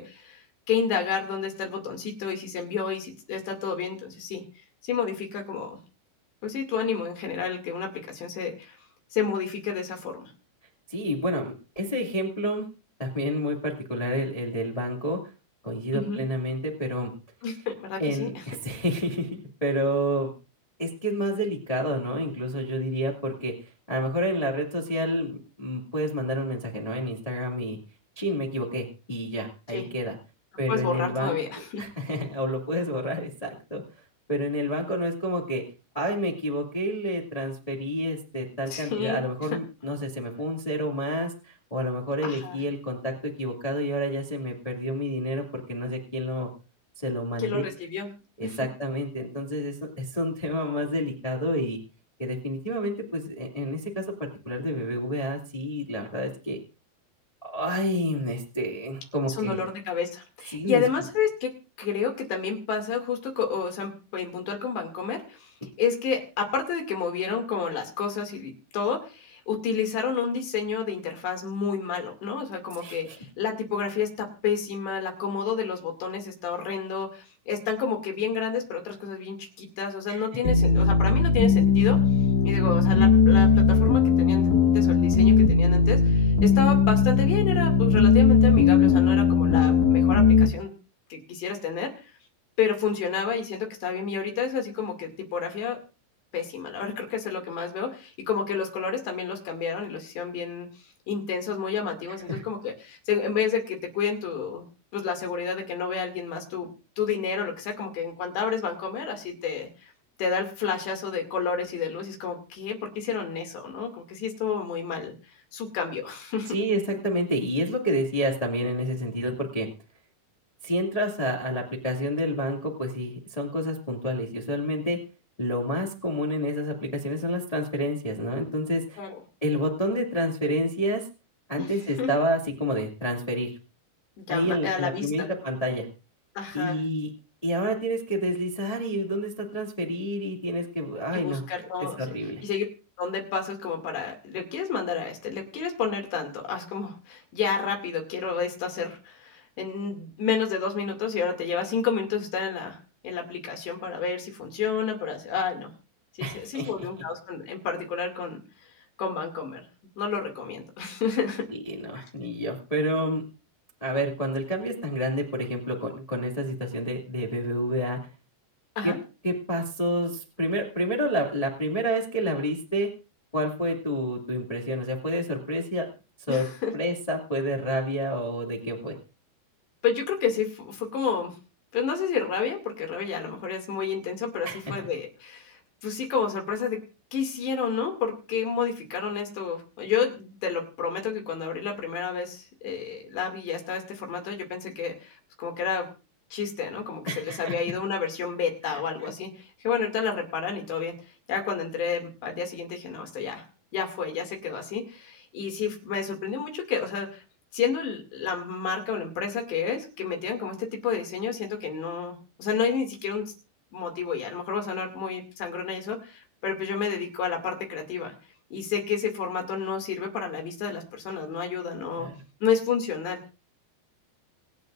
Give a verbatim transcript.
que indagar dónde está el botoncito y si se envió y si está todo bien. Entonces sí, sí modifica como, pues sí, tu ánimo en general, que una aplicación se, se modifique de esa forma. Sí, bueno, ese ejemplo también muy particular, el, el del banco, coincido uh-huh. plenamente, pero... ¿Verdad que en, sí? Sí, pero es que es más delicado, ¿no? Incluso yo diría, porque a lo mejor en la red social puedes mandar un mensaje, ¿no? En Instagram y, chin, me equivoqué, y ya, sí. ahí queda. Pero lo puedes borrar banco, todavía. O lo puedes borrar, exacto. Pero en el banco no es como que, ay, me equivoqué y le transferí este, tal cantidad. Sí. A lo mejor, no sé, se me fue un cero más, o a lo mejor elegí Ajá. el contacto equivocado y ahora ya se me perdió mi dinero porque no sé quién lo, se lo mandó. ¿Quién lo recibió? Exactamente. Entonces es, es un tema más delicado y que definitivamente, pues, en, en ese caso particular de B B V A, sí, la verdad es que ay, este, como Es un que dolor de cabeza. sí, Y es además, ¿sabes qué? Creo que también pasa justo, co- o sea, en puntual con Bancomer, es que aparte de que movieron como las cosas y todo, utilizaron un diseño de interfaz muy malo, ¿no? O sea, como que la tipografía está pésima, el acomodo de los botones está horrendo, están como que bien grandes, pero otras cosas bien chiquitas, o sea, no tiene sentido, o sea, para mí no tiene sentido. Y digo, o sea, la, la plataforma que tenían antes o el diseño que tenían antes estaba bastante bien, era pues relativamente amigable, o sea, no era como la mejor aplicación que quisieras tener, pero funcionaba y siento que estaba bien. Y ahorita es así como que tipografía pésima, la verdad creo que eso es lo que más veo. Y como que los colores también los cambiaron y los hicieron bien intensos, muy llamativos. Entonces como que se- en vez de que te cuiden tu, pues la seguridad de que no vea alguien más tu, tu dinero, lo que sea, como que en cuanto abres Bancomer, así te, te da el flashazo de colores y de luz. Y es como, ¿qué? ¿Por qué hicieron eso? ¿No? Como que sí estuvo muy mal su cambio. Sí, exactamente. Y es lo que decías también en ese sentido, porque si entras a, a la aplicación del banco, pues sí, son cosas puntuales y usualmente lo más común en esas aplicaciones son las transferencias, ¿no? Entonces, Claro. el botón de transferencias antes estaba así como de transferir, Ya ahí ma- en la, a en la la vista. primerita pantalla. Ajá. Y, y ahora tienes que deslizar y dónde está transferir y tienes que, Y ay, no, buscar es todo, sí. Y horrible. seguir dónde pasos como para, ¿le quieres mandar a este? ¿Le quieres poner tanto? Haz como, ya rápido, quiero esto hacer en menos de dos minutos y ahora te lleva cinco minutos estar en la, en la aplicación para ver si funciona, para hacer, ay, no. Sí, sí, sí se volvió un caos, con- en particular con, con Bancomer. No lo recomiendo. Y no, ni yo. Pero, a ver, cuando el cambio es tan grande, por ejemplo, con, con esta situación de, de B B V A, ¿qué, Ajá. qué pasos? Primero, primero la, la primera vez que la abriste, ¿cuál fue tu, tu impresión? O sea, ¿fue de sorpresa, sorpresa, fue de rabia o de qué fue? Pues yo creo que sí, fu- fue, como, pues no sé si rabia, porque rabia ya a lo mejor es muy intenso, pero sí fue de, pues sí, como sorpresa de qué hicieron, ¿no? ¿Por qué modificaron esto? Yo te lo prometo que cuando abrí la primera vez eh, la vi y ya estaba este formato, yo pensé que, pues como que era chiste, ¿no? Como que se les había ido una versión beta o algo así. Dije, bueno, ahorita la reparan y todo bien. Ya cuando entré al día siguiente dije, no, esto ya, ya fue, ya se quedó así. Y sí, me sorprendió mucho que, o sea, siendo el- la marca o la empresa que es, que metieran como este tipo de diseño, siento que no, o sea, no hay ni siquiera un s- motivo y a lo mejor va a sonar muy sangrona y eso, pero pues yo me dedico a la parte creativa y sé que ese formato no sirve para la vista de las personas, no ayuda, no, Claro. no es funcional.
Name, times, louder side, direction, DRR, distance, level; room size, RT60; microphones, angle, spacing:
voice 1, 0.0-4.4 4.9-5.8 6.4-8.8 9.1-10.3 15.9-16.2 17.4-18.3 29.7-29.9 30.7-31.9 38.7-39.2 42.2-42.6 47.4-48.1 48.4-48.6 59.4-61.5 61.8-65.5 65.8-82.0 82.4-90.7 91.1-92.1 92.6-95.8 96.3-100.7 101.1-104.7 104.9-106.7 107.0-109.9 110.2-115.1 115.5-116.6 129.0-129.2 131.6-131.7 132.0-132.1 134.2-135.3 136.4-136.8 141.1-142.0 142.4-142.6 143.0-155.7 156.2-158.4 159.0-159.7 160.0-161.4 162.0-162.1 168.8-169.0 176.3-176.7 179.8-181.3 181.7-186.8 187.1-195.9 196.3-200.9 201.3-203.4 203.7-207.2 207.5-213.2 213.7-218.1 218.5-222.1 222.4-223.2, left 6 dB, 70° left, 4 dB, 4.6 m, -30 dB
voice 2, 10.9-12.6 13.0-15.2 15.6-17.1 18.0-20.3 20.8-27.8 28.1-30.1 30.6-31.4 31.8-33.8 34.3-35.6 35.9-46.5 47.0-47.6 48.4-51.8 52.2-56.6 57.4-59.6 60.5-60.8 72.8-73.2 80.1-80.4 102.3-102.4 116.5-119.7 120.6-125.0 125.4-129.0 129.4-131.1 131.5-133.5 134.3-135.9 136.5-137.1 137.4-141.4 141.8-142.4 156.2-156.7 161.7-163.2 163.8-168.0 168.8-168.9 169.2-172.9 173.3-175.8 176.3-176.5 176.7-178.9 184.4-184.9 197.1-197.6 198.6-198.8 222.0-222.2, equal, 20° left, -1 dB, 0.9 m, -29 dB
sound 1, 80.4-90.4, left 6 dB, 50° left, 2.7 m, -19 dB
26.5 x 9.5 x 2.6 m, 0.32 s
omnidirectional pair, 5.2 m